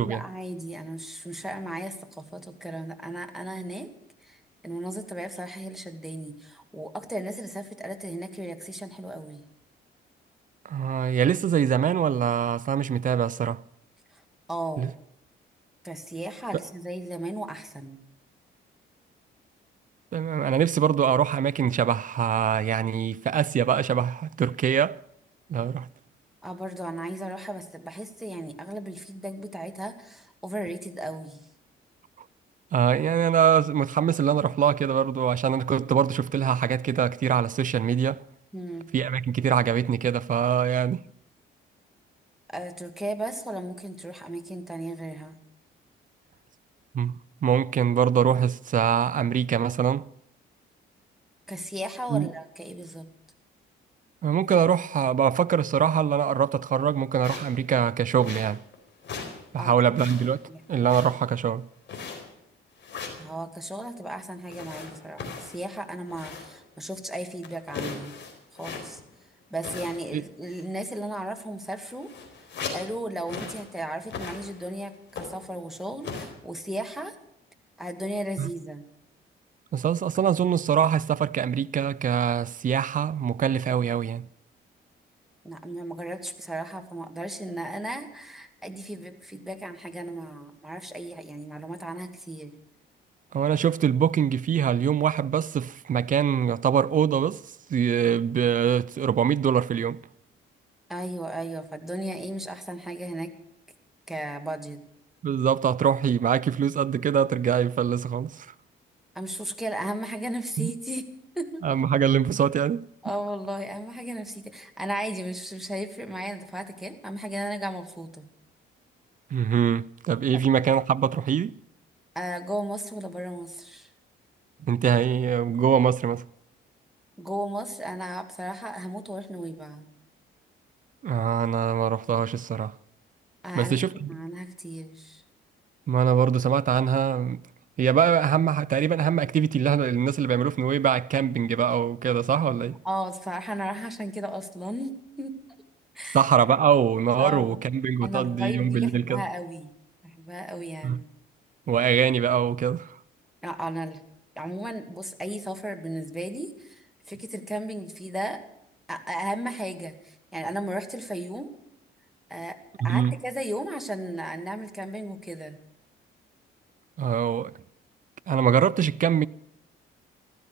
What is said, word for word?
لا يعني. عادي، انا مش مش فارقه معايا الثقافات والكلام ده. انا انا هناك المناظر الطبيعيه بصراحه هي اللي شداني، واكتر الناس اللي سافرت قالت ان هناك ريلاكسيشن حلو قوي. آه، هي لسه زي زمان ولا أصلا مش متابع الصراحة؟ اه، كسياحه لسه زي زمان واحسن. تمام. انا نفسي برضو اروح اماكن شبه آه، يعني في اسيا بقى شبه تركيا لو رحت. اه برضو انا عايزه اروحها، بس بحس يعني اغلب الفيدباك بتاعتها اوفر ريتد قوي. آه يعني انا متحمس ان انا اروح لها كده برضو، عشان انا كنت برضو شفت لها حاجات كده كتير على السوشيال ميديا. مم. في اماكن كتير عجبتني كده فيعني. آه، تركيا بس ولا ممكن تروح اماكن تانية غيرها؟ ممكن برضو اروح الس- امريكا مثلا. كسياحه ولا كايه بالظبط؟ ممكن اروح بفكر الصراحه اللي انا قربت اتخرج، ممكن اروح امريكا كشغل يعني. اه بحاول ابلان دلوقتي اللي انا اروحها كشغل. هو كشغل هتبقى احسن حاجه معاك بصراحه. السياحه انا ما ما شفتش اي فيدباك عنها خالص. بس يعني ال- الناس اللي انا اعرفهم سافروا قالوا لو انت هتعرفي تمانجي الدنيا كسفر وشغل وسياحه الدنيا لذيذه. بس أص- اصلا اظن الصراحه السفر كامريكا كسياحه مكلف قوي قوي يعني. لا ما ما جربتش بصراحه، فما اقدرش ان انا ادي فيدباك فيدباك عن حاجه انا ما ما اعرفش اي يعني معلومات عنها كتير. هو انا شفت البوكينج فيها اليوم واحد بس في مكان يعتبر اوضه بس ب أربعمية دولار في اليوم. ايوه ايوه، فالدنيا ايه مش احسن حاجه هناك كبادجت. بالظبط، هتروحي معاكي فلوس قد كده هترجعي مفلسه خالص. مش مشكله، اهم حاجه نفسيتي. اهم حاجه الانبساط يعني. اه والله اهم حاجه نفسيتي. انا عادي مش مش هيفرق معايا انا دفعت كام، اهم حاجه ان انا ارجع مبسوطه. مهم. طب ايه، في مكان حابه تروحيه؟ آه جوه مصر ولا بره مصر؟ انت هي جوه مصر مثلا؟ جوه مصر انا بصراحه هموت واروح نويبع. آه انا ما رحتهاش الصراحه. آه بس انا شفت. بسمع عنها كتير. ما انا برضو سمعت عنها. هي بقى اهم ح- تقريبا اهم اكتيفيتي اللي احنا الناس اللي بيعملوه في نويبع الكامبينج بقى وكده، صح ولا ايه؟ اه بصراحه انا رايحه عشان كده اصلا. صحراء بقى ونار اه وكامبينج انا وتقضي الفايب يوم دي بالليل كده. بحبها قوي، بحبها قوي يعني. واغاني بقى وكده. آه، انا ال- عموما بص اي سفر بالنسبه لي فكره الكامبينج فيه ده أ- اهم حاجه. يعني انا لما رحت الفيوم آه، قعدت مم. كذا يوم عشان نعمل كامبينج وكده. آه، انا ما جربتش الكامبينج.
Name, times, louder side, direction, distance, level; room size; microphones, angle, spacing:
voice 1, 0.0-3.9 4.2-9.4 14.5-14.9 15.8-18.0 26.4-31.5 38.5-38.9 42.5-45.4 51.5-53.1 59.6-60.0 60.5-60.6 63.2-68.2 68.5-69.0 69.5-72.1 72.7-77.2 77.8-78.9 85.4-92.5 100.9-103.3 104.1-104.8 109.1-111.1 111.4-111.6 113.0-118.3 120.3-120.4 122.2-123.9 127.2-129.8 133.4-133.8 134.1-135.2 142.7-145.4 145.9-146.2 147.2-147.6 148.0-149.7 150.0-151.0 153.4-154.0 154.4-158.4 158.9-161.5 162.3-162.6 162.8-165.6, right 1 dB, ahead, 2.3 m, -35 dB
voice 2, 10.6-13.6 14.8-14.9 20.1-25.0 25.5-25.9 32.7-38.2 38.9-41.0 46.9-47.1 47.4-50.1 52.1-52.3 54.2-58.6 59.5-60.4 60.7-61.7 70.1-70.2 78.4-78.5 79.7-84.3 93.3-97.4 97.7-100.0 105.2-108.5 110.6-110.7 111.6-112.9 119.3-121.5 124.6-126.2 131.0-132.7 133.5-134.2 135.9-137.4 137.8-142.8 146.1-149.2 150.8-151.0 151.7-153.0 162.8-163.1 167.0-167.5 168.3-169.3, right 8 dB, 40° right, 0.5 m, -23 dB
sound 1, 57.2-57.6 58.2-58.7 59.0-59.4 59.7-60.4 60.8-61.4 61.9-62.4 62.8-63.3 64.5-66.6 66.9-67.0 67.4-69.1 69.6-70.2 70.4-70.7 71.4-71.5 71.7-72.9 73.3-73.7 74.0-74.7 75.1-75.5 76.0-76.3, left 5 dB, 65° left, 4.3 m, -38 dB
15.5 x 12.5 x 6.8 m
cardioid pair, 90°, 20 cm